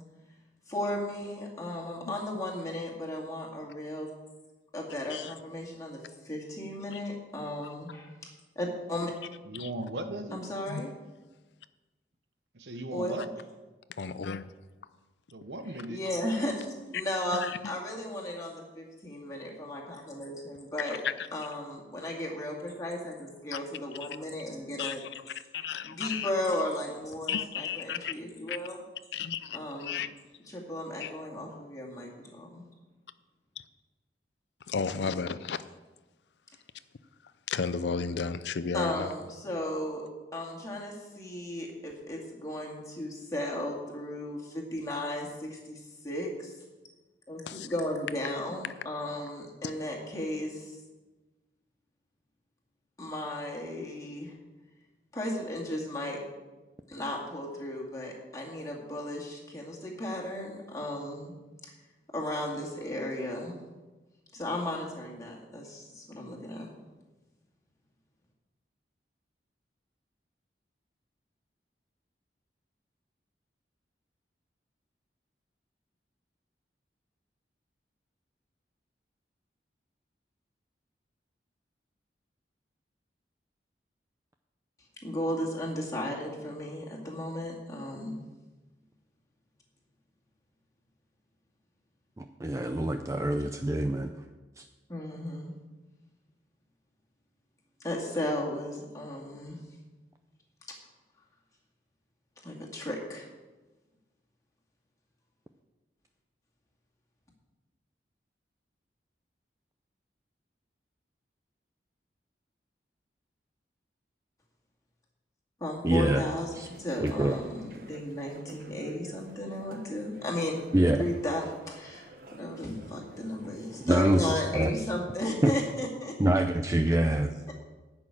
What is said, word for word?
for me. Um, I'm on the one minute, but I want a real, a better confirmation on the fifteen minute. Um, at the moment, you want what? Baby? I'm sorry. I said you want what? On oil. The one minute. Yeah. No, um, I really wanted on the fifteen minute for my confirmation, but um, when I get real precise, I can scale to the one minute and get a deeper or like more sniper entry, if you will. Um, Triple, I'm echoing off of your microphone. Oh, my bad. Turn the volume down. Should be alright. Um, so I'm trying to see if it's going to sell through fifty-nine sixty-six and keep going down. Um, in that case, my price of interest might not pull through, but I need a bullish candlestick pattern um, around this area. So I'm monitoring that. That's, that's what I'm looking at. Gold is undecided for me at the moment. Um, yeah, it looked like that earlier today, man. Mm-hmm. That sell was um, like a trick. From four thousand yeah. to um, I think nineteen eighty something I went to. I mean, yeah. three thousand. Whatever the fuck the number is. That was something. No, I get you, yeah.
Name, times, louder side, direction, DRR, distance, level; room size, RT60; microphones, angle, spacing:
voice 1, 0.7-4.1 4.7-9.1 10.3-10.9 12.9-13.3 15.9-21.0 21.3-25.0 25.8-28.8 29.5-30.0 30.5-32.6 38.7-40.1 40.3-46.5 47.3-50.8 53.0-54.3 55.1-56.2 56.9-61.3 62.1-63.6 64.3-66.7 85.0-88.2 94.9-95.5 97.8-99.6 100.7-100.8 102.4-103.3 115.6-120.5 121.0-122.1 122.4-126.2 127.5-127.6, left 1 dB, 20° left, -3 dB, 2.3 m, -35 dB
voice 2, 9.4-10.4 12.5-13.3 15.3-16.0, right 1 dB, 80° right, 8 dB, 1.1 m, -37 dB
voice 3, 14.0-14.5 16.9-17.0 17.3-17.6 20.8-21.3 23.5-23.6 24.0-24.1 24.8-26.3 27.3-28.1 28.5-28.6 29.1-30.1 31.0-31.1 33.6-33.7 34.7-35.6 37.5-39.1 47.5-47.7, left 6 dB, 80° left, 13 dB, 0.5 m, -34 dB
voice 4, 92.2-94.1 94.6-94.7 115.8-116.2 116.5-116.7 117.0-117.4 120.7-121.0 123.9-124.7 125.4-125.5 126.2-127.3, right 1 dB, 20° right, 6 dB, 0.4 m, -25 dB
sound 1, 116.5-124.0, right 1 dB, 55° right, 1.1 m, -50 dB
11.0 x 6.2 x 8.7 m, 1.2 s
head